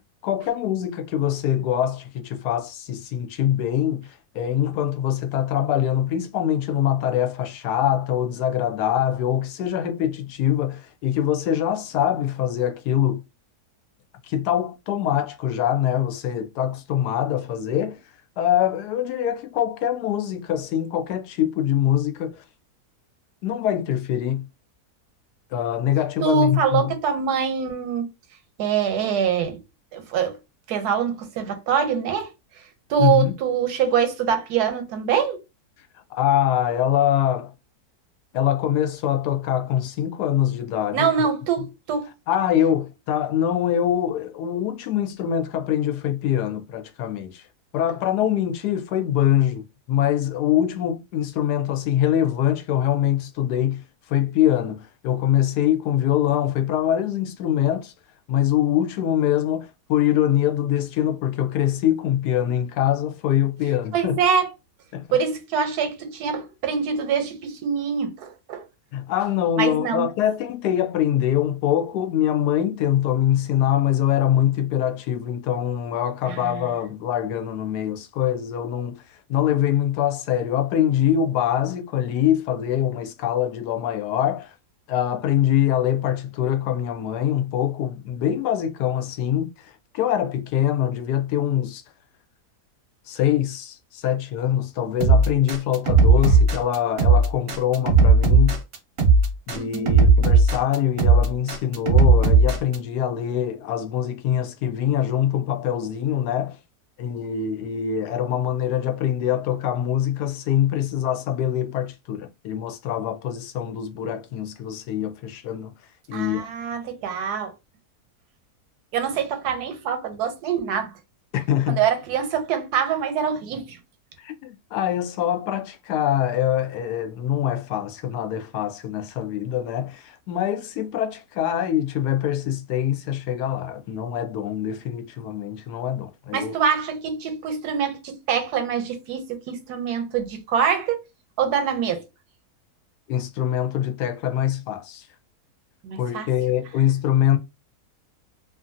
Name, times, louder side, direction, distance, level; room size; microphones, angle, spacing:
voice 1, 0.2-13.2 14.2-18.0 18.4-22.4 23.4-24.5 25.5-26.9 33.0-33.3 36.1-37.5 38.3-41.3 42.3-47.5 47.7-53.8 54.1-57.9 58.3-64.2 64.9-65.1 68.9-84.5 84.9-91.8 93.1-98.6 99.5-106.6 107.0-115.7 116.1-116.4 121.3-121.8 124.2-136.6 143.1-145.1 146.0-147.4, left 10 dB, 85° left, 1.1 m, -24 dB
voice 2, 26.2-28.1 28.6-29.6 29.9-30.4 30.7-32.3 32.9-35.4 40.9-42.1 63.9-64.5 65.1-68.6 69.6-70.0 76.2-76.6 99.5-99.9 116.1-117.5 118.9-120.9 121.7-123.8 136.3-141.0 141.4-142.0 145.8-146.3, right 7 dB, 80° right, 1.2 m, -24 dB
sound 1, 95.0-102.8, right 3 dB, 55° right, 0.8 m, -16 dB
2.7 x 2.5 x 2.5 m
omnidirectional pair, 1.7 m